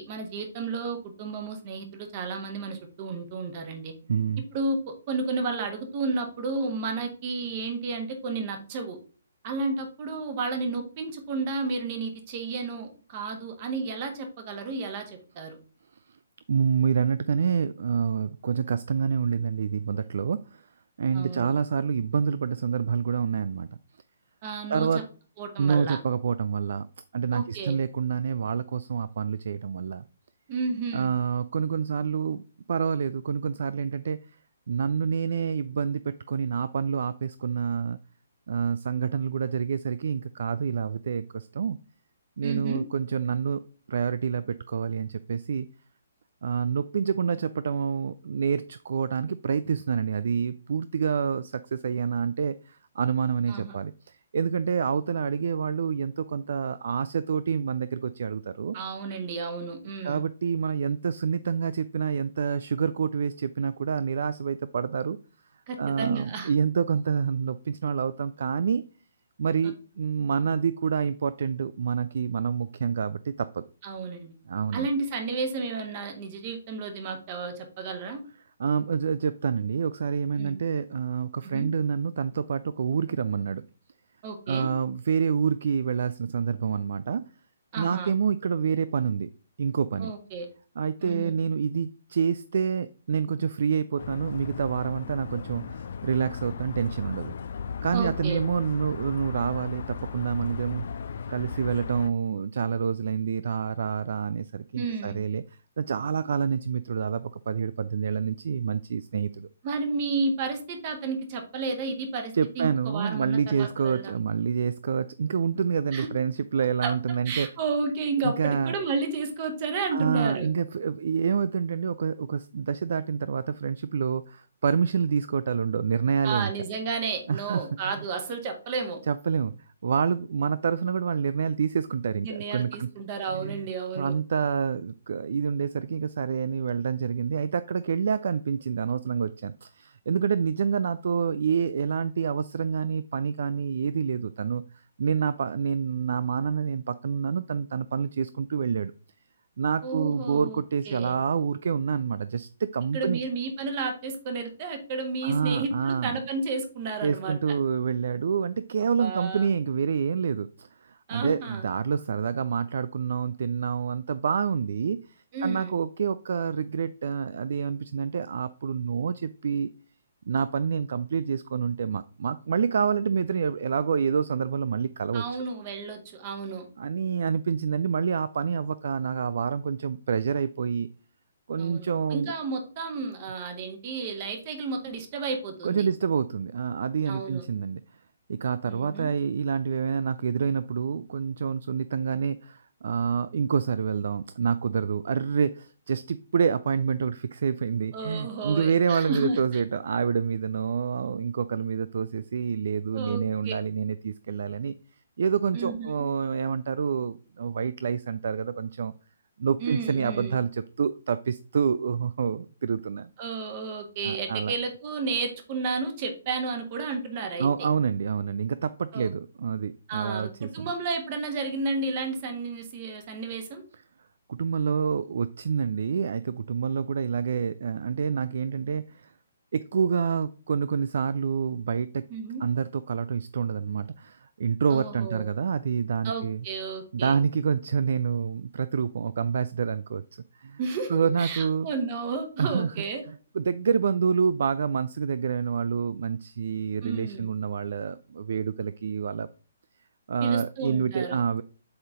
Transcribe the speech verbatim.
మన జీవితంలో కుటుంబము, స్నేహితులు చాలామంది మన చుట్టూ ఉంటూ ఉంటారండి. హ్మ్. ఇప్పుడు కొ కొన్ని కొన్ని వాళ్ళు అడుగుతూ ఉన్నప్పుడు మనకి ఏంటి అంటే కొన్ని నచ్చవు. అలాంటప్పుడు వాళ్ళని నొప్పించకుండా మీరు నేనిది చెయ్యను, కాదు అని ఎలా చెప్పగలరు? ఎలా చెప్తారు? హ్మ్. మీరన్నట్టుగానే ఆహ్, కొంచెం కష్టంగానే ఉండిందండి ఇది మొదట్లో. అండ్ అవును. చాలా సార్లు ఇబ్బందులు పడ్డ సందర్భాలు గూడా ఉన్నాయన్నమాట. ఆ! నో తర్వాత చెప్పకపోవటం నో వల్ల. చెప్పకపోవటం వల్ల, అంటే ఓకే. నాకిష్టం లేకుండానే వాళ్ళ కోసం ఆ పనులు చేయటం వల్ల. హుహు. ఆహ్, కొన్ని కొన్ని సార్లు పర్వాలేదు. కొన్ని కొన్ని సార్లేంటంటే నన్ను నేనే ఇబ్బంది పెట్టుకొని నా పనులు ఆపేసుకున్న ఆహ్, సంఘటనలు గూడా జరిగేసరికి ఇంక కాదు ఇలా అవ్వితే కష్టం. నేను హుహు. కొంచెం నన్ను ప్రయారిటీలా పెట్టుకోవాలి అని చెప్పేసి ఆహ్, నొప్పించకుండా చెప్పటం నేర్చుకోవడానికి ప్రయత్నిస్తున్నానండి. అది పూర్తిగా సక్సెస్ అయ్యానా అంటే అనుమానం అనే ఆహా! చెప్పాలి. ఎందుకంటే అవతల అడిగేవాళ్ళు ఎంతో కొంత ఆశతోటి మన దగ్గరికొచ్చి అడుగుతారు. అవునండి. అవును. హ్మ్. కాబట్టి మనం ఎంత సున్నితంగా చెప్పినా, ఎంత షుగర్ కోట్ వేసి చెప్పినా కూడా నిరాశవైతే పడతారు. ఖచ్చితంగా. ఆహ్, ఎంతో కొంత నొప్పించిన వాళ్ళవుతాం. కానీ మరి ఆ! మనది కూడా ఇంపార్టెంట్. మనకి మనం ముఖ్యం కాబట్టి తప్పదు. అవునండి. అవునండి. అలాంటి సన్నివేశం ఏమన్నా నిజ జీవితంలోది మాకు త చెప్పగలరా? ఆ! జ చెప్తానండి. ఒకసారి హ్మ్. ఏమైందంటే ఆహ్, ఒక హుహు. ఫ్రెండ్ నన్ను తనతో పాటు ఒక ఊరికి రమ్మన్నాడు. ఓకే. ఆహ్, వేరే ఊరికి వెళ్ళాల్సిన సందర్భం అనమాట. ఆహా! నాకేమో ఇక్కడ వేరే పనుంది. ఇంకో పని. ఓకే. అయితే హ్మ్. నేను ఇది చేస్తే నేను కొంచెం ఫ్రీ అయిపోతాను. మిగతా వారమంతా నాకు కొంచెం రిలాక్స్ అవుతాను. టెన్షన్ ఉండదు. కానీ ఓకే. అతనేమో "నువ్వు నువ్వు రావాలి తప్పకుండా మనిద్దరం కలిసి వెళ్ళటం చాలా రోజులైంది. రా, రా, రా" అనేసరికి ఇంక హ్మ్. సరేలే. చాలా కాలం నుంచి మిత్రుడు. దాదాపు ఒక పదిహేడు, పద్దెనిమిది ఏళ్ల నుంచి మంచి స్నేహితుడు. మరి మీ పరిస్థితి అతనికి చెప్పలేదా? ఇది పరిస్థితి చెప్పాను. ఇంకొక వారం ఉన్న మళ్ళీ తర్వాత చేసుకోవచ్చు, వెళ్దాం. మళ్ళీ చేసుకోవచ్చు. ఇంకా ఉంటుంది గదండీ ఫ్రెండ్‌షిప్‌లో ఎలా ఉంటుందంటే, ఓకే. ఇంక ఇంకా అప్పటికి కూడా మళ్ళీ చేసుకోవచ్చనే ఆ! అంటున్నారు. ఇంక ఫ్ ఏమవుతుందంటే ఒక ఒక స్ దశ దాటిన తర్వాత ఫ్రెండ్‌షిప్‌లో పర్మిషన్‌లు తీసుకోవటాలుండవు. ఆ! నిర్ణయాలే ఇంకా. నిజంగానే. నో, కాదు అస్సలు చెప్పలేము. చెప్పలేము. వాళ్ళు మన తరఫున గూడా వాళ్ళు నిర్ణయాలు తీసేసుకుంటారింక నిర్ణయాలు కొన్ని కొన్ని. తీసుకుంటారు. అవునండి. అవును. అంత క ఇది ఉండేసరికి ఇక సరే అని వెళ్ళడం జరిగింది. అయితే అక్కడికెళ్ళాక అనిపించింది అనవసరంగా వచ్చాను. ఎందుకంటే నిజంగా నాతో ఏ ఎలాంటి అవసరం గాని, పని కానీ ఏది లేదు. తను నేను నా ప నేను నా మానాన నేను పక్కనున్నాను. తను తన పనులు చేసుకుంటూ వెళ్ళాడు. నాకు ఓహో! బోర్ కొట్టేసి ఓకే. అలా ఊరికే ఉన్నా అనమాట. జస్ట్ ఇక్కడ కంపెనీ మీరు మీ పనులు ఆపేసుకొనెళ్తే, అక్కడ మీ ఆ! ఆ! స్నేహితుడు తన పని చేసుకున్నారనమాట. చేసుకుంటూ వెళ్ళాడు. అంటే కేవలం అబ్బా! కంపెనీయే ఇంక వేరే ఏం లేదు. అంటే ఆహా! దారిలో సరదాగా మాట్లాడుకున్నాం, తిన్నాం అంతా బాగుంది. కానీ హ్మ్. నాకు ఒకే ఒక్క రిగ్రెట్ ఆహ్, అది ఏమనిపించిందంటే అప్పుడు నో చెప్పి నా పని నేను కంప్లీట్ చేసుకొనుంటే మ మ మళ్ళీ కావాలంటే మేమిద్దరం ఎ ఎలాగో ఏదో సందర్భంలో మళ్ళీ కలవచ్చు అవును. వెళ్ళొచ్చు. అవును. అని అనిపించిందండి. మళ్ళీ ఆ పని అవ్వక నాకు ఆ వారం కొంచెం ప్రెషర్ అయిపోయి అవును. కొంచెం ఇంకా మొత్తం ఆహ్, అదేంటి లైఫ్ సైకిల్ మొత్తం డిస్టర్బ్ కొంచెం అయిపోతుంది. డిస్టర్బ్ అవుతుంది. ఆ! అది అవును. అనిపించిందండి. ఇక ఆ తర్వాత హుహు. ఇ ఇలాంటివేవైనా నాకు ఎదురైనప్పుడు కొంచెం సున్నితంగానే ఆహ్, ఇంకోసారి వెళ్దాం. నాకు కుదరదు. అర్రె! జస్ట్ ఇప్పుడే అపాయింట్‌మెంట్ ఒకటి ఫిక్స్ అయిపోయింది. ఓహో! ఇంక వేరే వాళ్ళ మీద తోసేయటం. ఆవిడ మీదనో, ఇంకొకరి మీద తోసేసి లేదు నేనే ఓకే. ఉండాలి, నేనే తీసుకెళ్ళాలని ఏదో కొంచెం హుహు. ఆహ్, ఏమంటారు వైట్ లైస్ అంటారు గదా! కొంచెం హ్మ్. నొప్పించని హ్మ్. అబద్ధాలు చెప్తూ, తప్పిస్తూ తిరుగుతున్నాను. ఓహ్! ఓకే. ఆ! అలా. ఎట్టకేలకు నేర్చుకున్నాను, చెప్పాను అని కూడా అవు అంటున్నారయితే. అవునండి. అవునండి. ఇంక ఓహ్! తప్పట్లేదు. అది. ఆ! అలా వచ్చేసింది. కుటుంబంలో ఎప్పుడన్నా జరిగిందండి ఇలాంటి సన్ని సి సన్నివేశం? కుటుంబంలో వచ్చిందండి. అయితే కుటుంబంలో కూడా ఇలాగే ఆహ్, అంటే నాకేంటంటే ఎక్కువగా కొన్ని కొన్ని సార్లు బయట హుహు. అందరితో కలవటం ఇష్టం ఉండదనమాట. ఇంట్రోవర్ట్ ఓహో! అంటారు గదా! అది దానికి, ఓకే. ఓకే. దానికి కొంచెం నేను ప్రతిరూపం. ఒక అంబాసిడర్ అనుకోవచ్చు. సో, నాకు ఓహ్! నో. ఓకే. దగ్గరి బంధువులు, బాగా మనసుకు దగ్గరైన వాళ్ళు, మంచి హ్మ్. రిలేషన్ ఉన్న వాళ్ళ వేడుకలకి, వాళ్ళ ఆహ్, పిలుస్తూ ఇన్విటే ఉంటారు. ఆ!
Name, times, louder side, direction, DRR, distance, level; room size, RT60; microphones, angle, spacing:
voice 1, 0.0-3.9 4.5-4.8 5.1-9.0 9.4-15.6 21.1-21.5 24.4-25.0 25.4-26.0 27.3-27.7 30.5-31.1 42.4-42.8 53.5-53.7 58.7-60.2 65.7-66.5 73.8-74.3 74.7-78.2 80.4-80.6 81.4-81.7 84.2-84.7 87.7-88.1 90.0-90.5 91.0-91.3 97.9-98.4 104.7-105.2 109.6-114.1 115.9-116.1 116.8-116.9 117.2-118.3 118.6-120.5 126.2-129.0 132.2-134.1 149.8-150.6 150.8-151.1 152.9-157.3 159.0-159.5 161.1-161.6 165.3-165.7 175.1-176.7 181.6-185.9 187.1-187.4 188.6-189.1 197.9-199.6 202.9-203.5 205.5-205.8 209.6-210.4 213.2-217.7 218.9-219.1 219.9-223.6 232.1-232.4 234.7-235.3 236.0-237.2 240.6-243.0 246.8-247.3 250.2-251.2, right 4 dB, 30° right, 6 dB, 1.5 m, -32 dB
voice 2, 4.1-4.4 16.5-20.6 21.0-23.7 24.7-25.0 25.6-26.9 27.1-30.0 30.9-32.4 32.7-34.2 34.7-38.0 38.5-41.8 42.4-45.7 46.4-58.8 60.0-65.2 65.8-68.8 69.4-73.6 74.5-74.9 78.6-83.6 84.5-87.2 87.8-89.3 89.6-90.1 90.8-97.3 97.8-100.9 101.3-105.4 105.8-109.5 112.3-117.5 118.2-118.8 119.9-126.5 127.3-128.0 129.1-129.5 129.8-132.9 133.3-133.7 134.0-144.6 145.0-148.9 149.6-153.2 155.2-156.2 157.0-165.0 165.4-169.7 170.3-175.4 176.8-180.9 181.5-182.3 185.6-187.8 188.3-204.7 205.2-208.9 209.4-213.1 214.0-214.5 217.4-220.7 224.3-229.1 229.5-232.0 232.4-236.4 236.9-240.0 240.4-240.6 240.9-241.7 242.4-242.8 243.1-249.3 250.1-251.4, right 6 dB, 50° right, 15 dB, 0.3 m, -27 dB
sound 1, 94.0-102.1, left 6 dB, 50° left, 0.4 m, -36 dB
7.7 x 3.9 x 3.7 m, 0.38 s
figure-of-eight pair, 130°, 0 cm